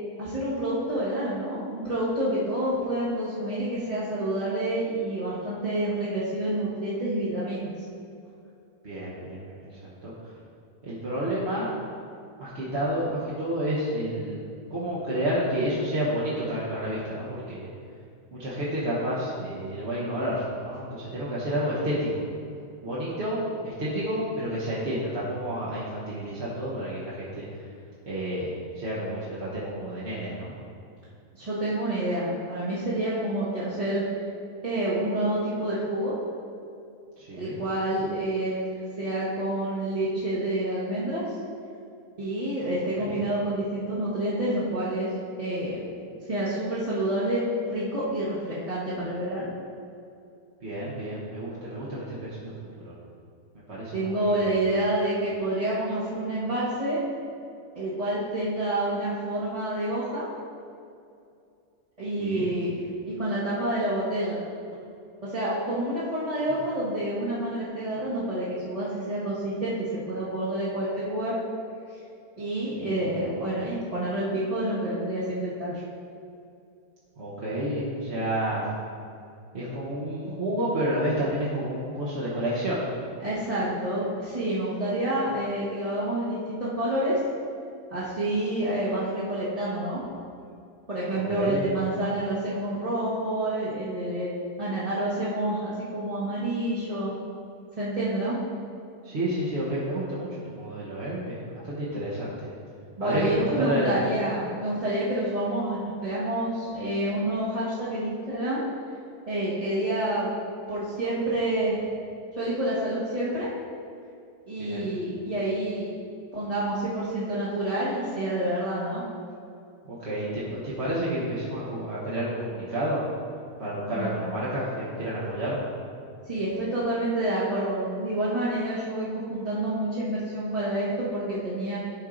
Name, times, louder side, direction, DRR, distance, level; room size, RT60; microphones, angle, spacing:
voice 1, 0.2-7.7 31.3-34.0 34.6-36.1 37.3-41.3 42.2-45.1 45.4-49.5 53.9-57.0 57.7-60.3 62.0-62.8 63.0-64.4 65.2-71.4 72.4-75.8 83.2-87.2 87.9-90.0 90.9-94.3 94.6-97.1 97.8-98.4 103.0-108.6 109.2-110.3 110.7-111.8 112.4-113.5 114.5-115.9 116.3-119.0 123.8-124.2 126.3-131.8, right 1 dB, 25° right, -10 dB, 1.2 m, -28 dB
voice 2, 8.8-10.1 10.8-11.7 12.4-14.4 14.7-17.7 18.3-22.2 22.8-27.6 28.1-30.5 37.2-37.6 43.0-43.2 50.6-52.9 53.7-54.5 62.2-62.5 72.7-73.1 77.2-78.7 79.5-82.8 91.2-91.6 99.0-102.5 103.0-103.9 114.6-114.9 119.8-123.0 123.6-125.6, right 1 dB, 45° right, -8 dB, 1.3 m, -30 dB
11.5 x 4.6 x 3.8 m, 2.5 s
omnidirectional pair, 1.7 m